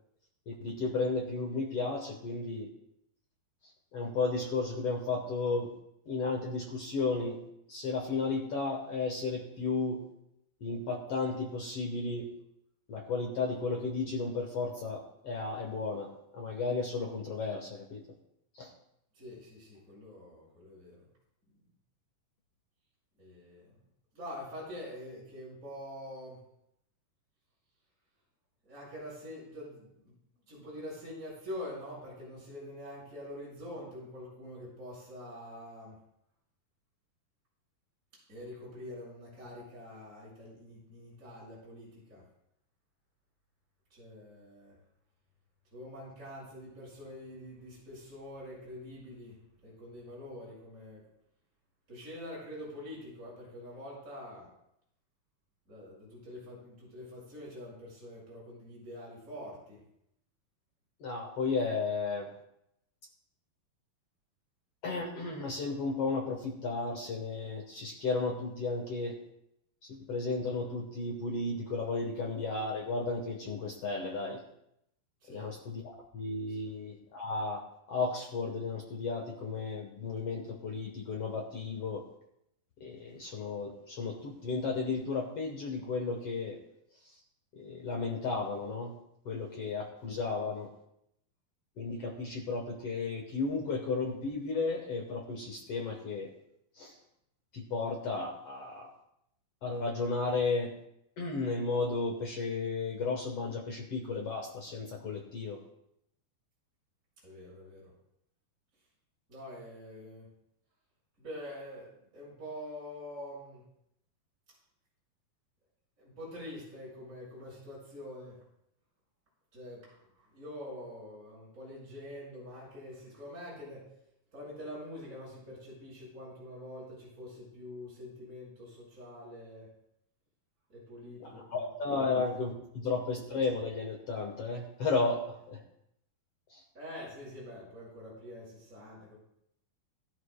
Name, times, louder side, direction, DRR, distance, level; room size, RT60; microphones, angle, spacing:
voice 1, 0.5-2.7 3.9-5.7 6.1-7.4 7.7-10.0 10.6-12.3 12.9-18.0 18.5-18.7 61.0-62.3 64.8-69.2 69.8-74.4 75.3-75.8 76.1-77.6 77.9-82.0 82.8-86.6 87.6-88.9 89.2-90.7 91.8-96.3 96.7-97.0 97.5-98.9 99.6-100.7 101.2-105.6 131.2-135.6 136.5-136.6, left 3 dB, 65° left, 1 dB, 1.5 m, -34 dB
voice 2, 19.1-21.0 23.2-23.7 24.1-26.4 28.6-30.1 30.5-36.0 38.3-42.2 43.9-44.7 45.7-49.4 49.6-51.0 51.9-54.5 55.7-59.8 75.2-75.6 76.5-76.7 107.2-107.9 109.3-110.3 111.2-113.6 116.0-118.4 119.5-123.9 124.3-129.7 130.7-132.1 136.7-139.2, left 1 dB, 20° right, -6 dB, 5.2 m, -45 dB
16.5 x 11.5 x 2.2 m, 0.78 s
omnidirectional pair, 4.2 m